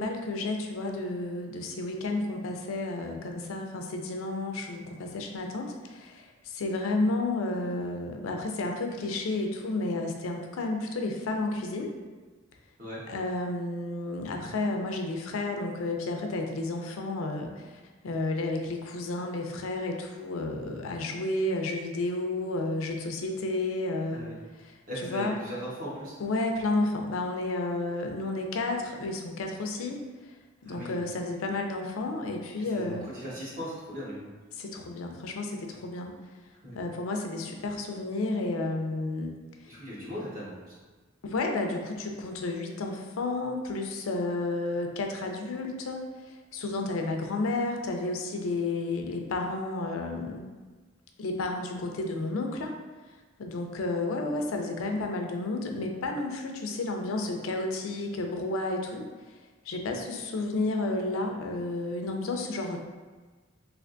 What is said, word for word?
que j'ai, tu vois, de, de ces week-ends qu'on passait euh, comme ça, enfin ces dimanches ou qu'on passait chez ma tante, c'est vraiment, euh, après c'est un peu cliché et tout, mais euh, c'était un peu quand même plutôt les femmes en cuisine. Ouais. Euh, après, euh, moi j'ai des frères, donc euh, et puis après t'as les enfants, euh, euh, les- avec les cousins, mes frères et tout, euh, à jouer, euh, jeux vidéo, euh, jeux de société, euh, Ah oui. tu D'accord, avec vois. plusieurs enfants en plus? Ouais, plein d'enfants. Bah, on est, euh, nous on est quatre, eux ils sont quatre aussi. Ah Donc euh, oui. ça faisait pas mal d'enfants. Et Et puis c'est un euh, gros divertissement, c'est trop bien du coup. c'est trop bien. Franchement, c'était trop bien. Ouais. Euh, pour moi, c'est des super souvenirs. Et euh, Du coup, il y avait du monde à table en plus. ouais, bah du coup, tu comptes huit enfants, plus euh, quatre adultes. Souvent, t'avais ma grand-mère, t'avais aussi les, les parents, euh, les parents du côté de mon oncle. Donc euh, ouais, ouais, ouais, ça faisait quand même pas mal de monde, mais pas non plus, tu sais, l'ambiance chaotique, brouhaha et tout. J'ai pas ce souvenir euh, là, euh, une ambiance genre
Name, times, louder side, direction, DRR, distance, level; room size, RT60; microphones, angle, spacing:
voice 1, 0.0-11.9 13.1-24.2 24.6-24.7 25.0-25.3 26.2-30.0 30.6-33.1 34.6-36.2 36.7-39.3 41.2-50.5 51.2-52.8 53.4-59.1 59.7-62.8, left 2 dB, 85° left, 3 dB, 0.5 m, -31 dB
voice 2, 24.9-26.1 30.6-31.0 32.7-34.3 36.6-36.8 39.6-40.8, equal, 45° right, -8 dB, 1.2 m, -38 dB
3.3 x 3.1 x 2.5 m, 1.3 s
head